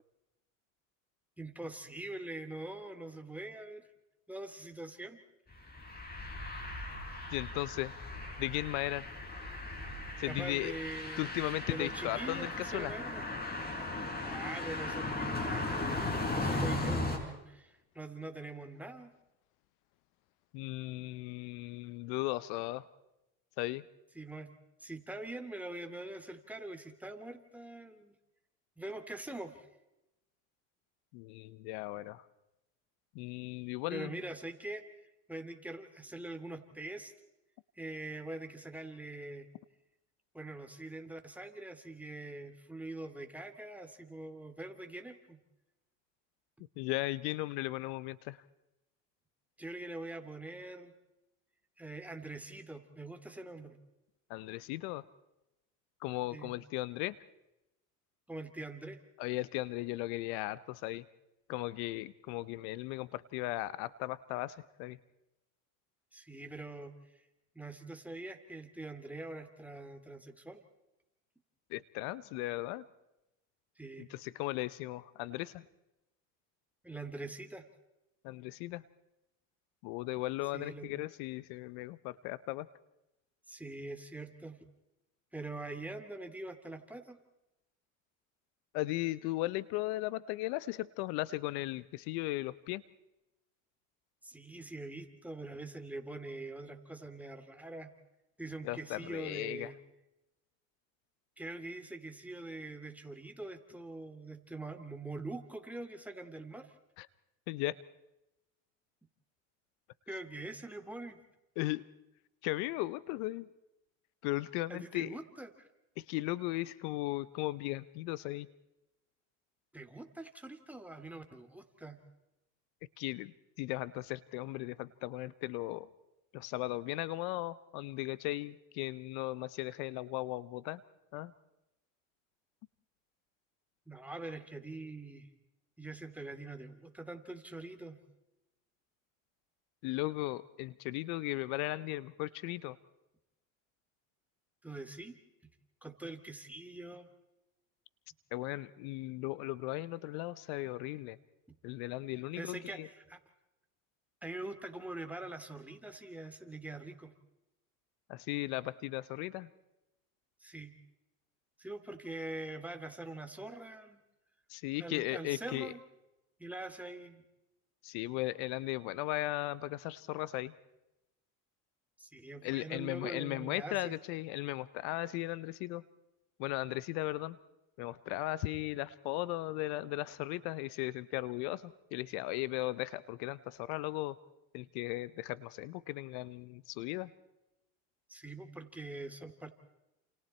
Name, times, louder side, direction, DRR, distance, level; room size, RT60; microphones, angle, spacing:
voice 1, 1.4-3.8 4.3-5.2 10.2-11.3 11.7-13.2 14.2-19.1 24.1-28.1 28.8-29.7 33.9-34.8 35.3-37.1 37.8-39.5 40.3-45.4 49.6-50.9 51.8-53.8 56.3-56.5 58.3-59.0 66.1-67.2 67.5-70.6 73.8-74.1 76.8-77.7 80.5-80.9 83.5-84.7 85.3-87.2 94.2-97.9 98.4-99.8 101.4-106.8 110.1-111.2 114.7-115.7 119.7-122.0 133.9-135.3 135.8-138.0 144.6-145.2 145.8-147.1 152.3-153.2 154.2-157.1 160.4-160.8 161.6-164.0 164.8-165.8 166.4-167.2 172.0-174.0 188.1-189.5, right 2 dB, 5° right, 6 dB, 2.8 m, -44 dB
sound 1, 5.5-17.2, left 2 dB, 25° left, 5.8 m, -37 dB
voice 2, 7.3-7.9 8.4-9.0 10.2-10.7 11.2-12.9 20.5-22.8 23.6-23.8 31.1-32.2 33.1-34.2 46.8-48.4 54.3-55.0 56.0-57.2 59.2-61.0 61.5-65.0 71.7-72.8 74.0-75.6 78.2-78.8 79.8-82.7 88.7-92.8 98.6-99.7 107.0-107.1 107.5-107.8 111.6-111.8 112.4-113.5 114.2-115.2 116.0-118.5 123.0-125.9 126.3-130.8 131.1-131.3 139.8-142.8 148.3-151.2 151.6-152.9 158.1-159.5 164.5-165.7 167.8-170.5 172.4-175.8 176.4-177.4 177.8-184.1 184.5-187.1, left 18 dB, 70° left, 18 dB, 0.9 m, -37 dB
29.0 x 28.5 x 4.4 m, 0.93 s
supercardioid pair, 95°, 40 cm